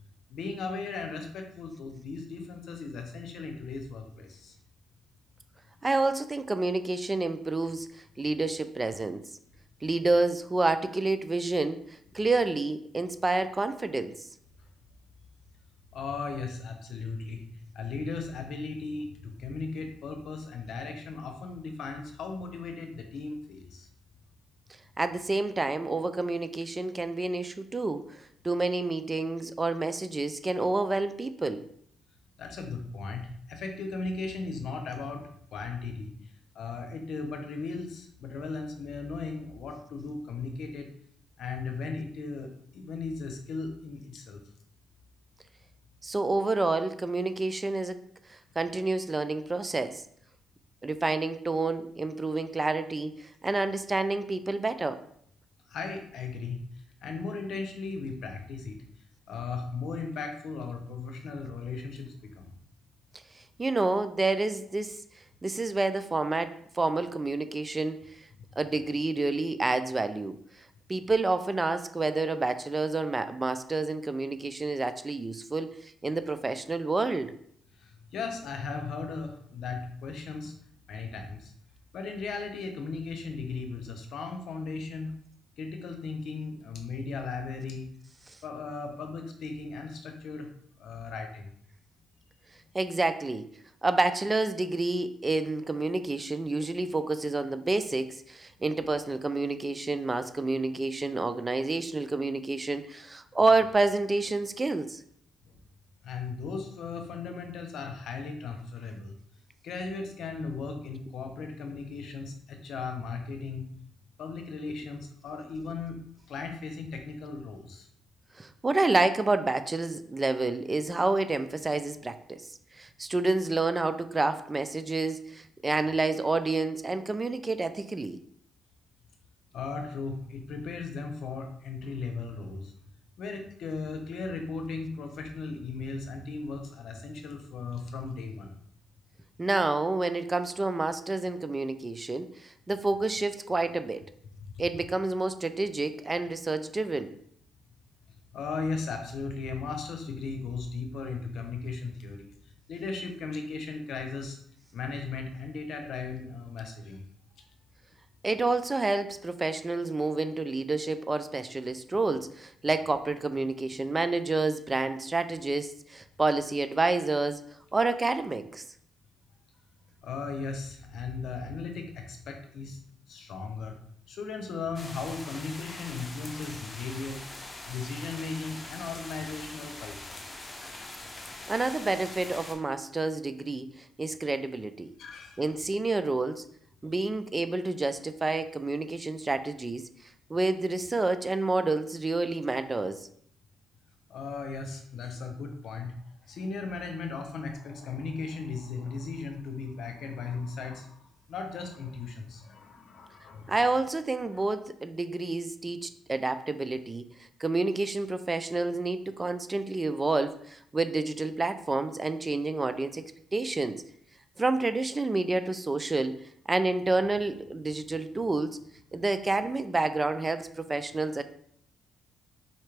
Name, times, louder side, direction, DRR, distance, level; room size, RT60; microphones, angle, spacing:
voice 1, 0.3-4.5 15.9-17.5 17.7-23.9 32.4-36.1 36.5-40.9 41.4-42.5 42.7-44.4 55.7-56.6 57.0-58.8 59.3-62.5 78.1-80.5 80.9-81.5 81.9-85.1 85.6-87.8 88.4-90.5 90.8-91.5 106.0-109.1 109.6-113.6 114.2-116.0 116.3-117.9 129.5-132.7 133.2-138.5 148.3-152.3 152.7-154.4 154.7-157.0 170.0-172.8 173.1-173.7 174.1-177.2 177.7-180.1 185.0-185.5 194.1-195.9 196.3-200.9 201.3-203.6, left 4 dB, 70° left, 5 dB, 0.7 m, -37 dB
voice 2, 5.8-7.9 8.2-9.2 9.8-11.8 12.1-14.3 25.0-31.6 46.0-48.0 48.3-50.0 50.8-55.0 63.6-65.0 65.4-68.0 68.6-70.4 70.9-77.3 92.7-93.4 93.8-105.0 118.4-122.4 122.8-128.2 139.4-144.0 144.6-147.1 158.2-167.4 167.7-168.6 181.5-184.9 185.4-186.5 186.8-189.8 190.3-193.1 203.5-207.1 207.4-213.8 214.4-216.2 216.5-218.6 218.9-221.2, right 3 dB, 25° right, 10 dB, 0.4 m, -29 dB
sound 1, 174.8-182.5, left 2 dB, 30° left, 0.8 m, -43 dB
4.3 x 3.3 x 3.3 m, 0.66 s
cardioid pair, 90°, 0 cm